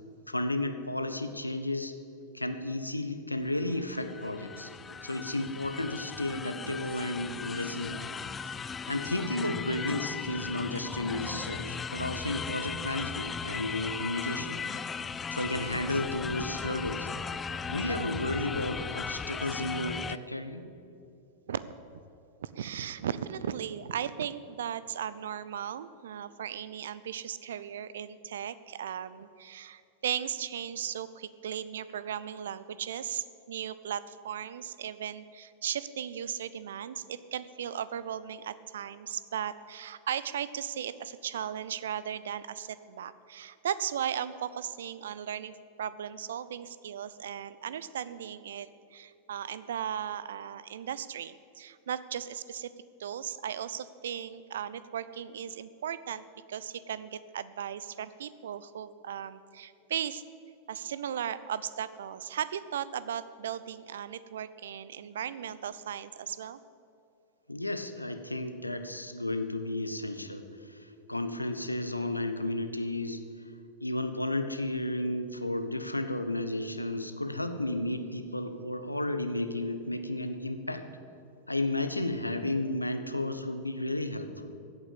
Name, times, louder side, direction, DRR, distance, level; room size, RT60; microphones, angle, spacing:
voice 1, 0.3-1.9 2.3-4.7 5.0-8.0 8.9-14.6 15.3-17.1 17.7-20.6 67.5-73.2 73.8-80.9 81.5-84.5, left 1 dB, 85° left, 9 dB, 0.9 m, -33 dB
sound 1, 3.6-20.2, left 5 dB, 20° left, 0.4 m, -37 dB
voice 2, 22.4-45.5 45.8-52.7 53.0-56.2 56.5-60.2 60.7-66.6, right 9 dB, 60° right, 16 dB, 0.6 m, -37 dB
15.5 x 8.8 x 8.2 m, 2.6 s
figure-of-eight pair, 90°, 0 cm